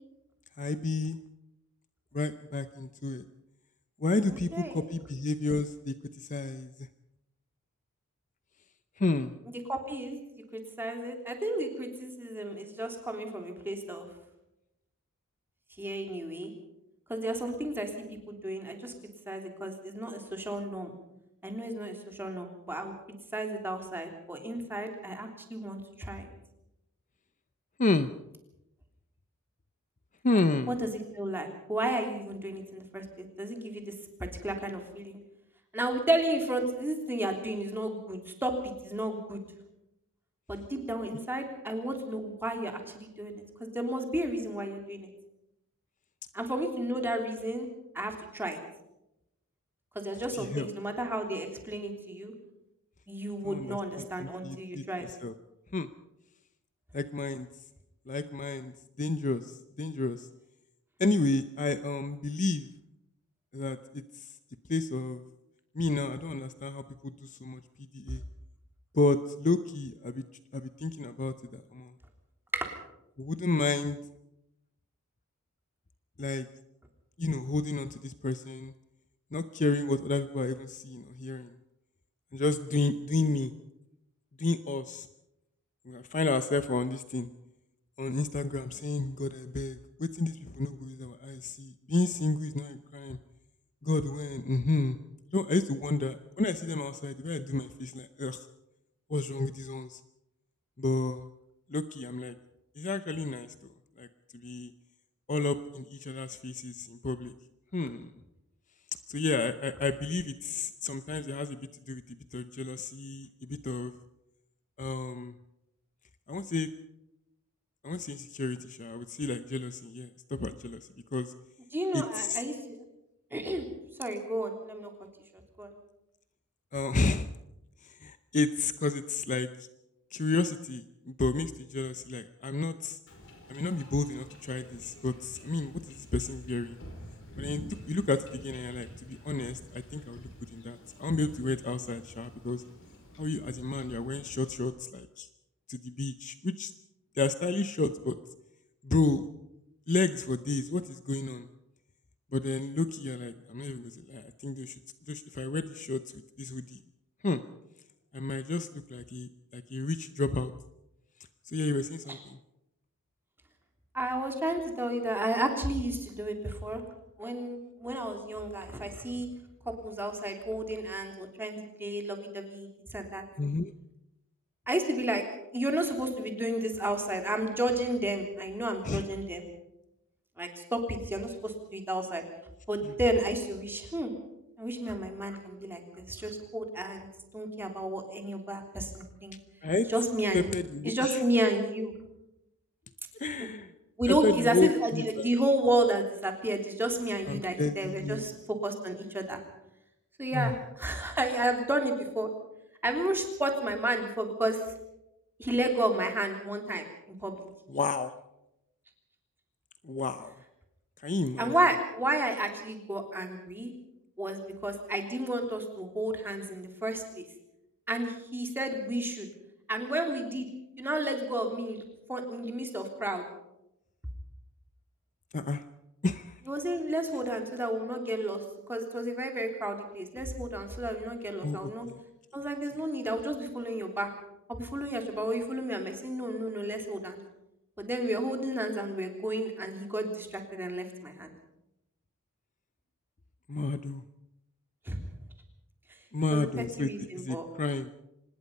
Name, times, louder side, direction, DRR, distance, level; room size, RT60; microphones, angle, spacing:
voice 1, 0.6-1.2 2.1-3.2 4.0-6.9 9.0-9.3 27.8-28.1 30.2-30.7 50.2-50.7 53.4-55.3 55.7-55.9 56.9-57.5 58.1-60.3 61.0-62.7 63.5-64.3 64.7-65.2 65.7-67.6 67.9-68.2 68.9-70.2 70.5-71.9 73.2-74.0 76.2-76.5 77.2-78.7 79.3-81.5 82.3-83.5 84.4-85.1 85.9-87.3 88.0-93.2 93.8-95.0 95.3-98.5 99.1-100.0 100.8-101.3 101.7-102.3 102.8-103.5 104.0-104.1 104.3-104.7 105.3-107.3 107.7-108.1 109.1-111.6 111.9-113.9 114.8-115.4 116.3-116.7 117.8-121.3 121.9-122.4 126.7-127.3 127.8-129.7 130.1-133.0 133.5-136.8 137.4-142.6 143.2-145.3 145.7-146.7 147.1-148.2 148.8-149.3 149.9-151.5 152.3-154.8 155.1-156.0 156.4-156.8 157.2-157.4 158.1-160.5 161.5-162.4 173.4-173.7 178.8-179.0 182.8-182.9 189.6-189.9 190.3-191.2 193.1-193.7 194.1-195.3 197.3-198.3 200.3-200.5 207.7-208.1 209.8-210.3 211.0-211.5 225.3-225.6 226.0-226.4 231.4-232.0 243.5-244.0 246.1-246.9 247.2-247.9, left 3 dB, 35° left, 12 dB, 0.7 m, -31 dB
voice 2, 4.3-4.8 9.5-10.2 10.5-14.1 15.8-16.5 17.1-17.9 18.3-18.9 19.3-20.9 21.4-22.9 23.3-26.3 30.7-30.9 31.1-33.9 34.2-35.2 35.7-39.4 40.5-43.3 43.6-45.1 46.3-47.7 47.9-48.6 49.9-52.3 53.1-55.1 72.5-72.7 121.7-122.8 123.3-123.7 124.0-124.9 125.3-125.7 162.1-162.2 163.9-166.8 167.2-169.3 169.6-173.2 174.7-175.2 175.5-179.4 180.4-182.2 182.7-184.1 184.6-187.1 187.3-189.4 189.9-190.5 190.8-191.9 194.0-198.3 198.6-199.4 200.2-202.3 202.8-204.6 205.4-207.4 211.4-213.7 214.2-217.2 217.9-219.3 219.7-220.5 220.8-221.8 222.1-223.2 226.5-228.4 228.7-231.9 232.3-234.1 234.5-237.2 237.8-241.3 244.8-245.0 246.3-246.5 246.8-247.5, right 1 dB, 10° right, 3 dB, 3.3 m, -32 dB
Wind / Ocean / Boat Water vehicle, 133.1-144.7, equal, 60° left, 5.3 m, -49 dB
25.5 x 20.0 x 5.5 m, 0.85 s
head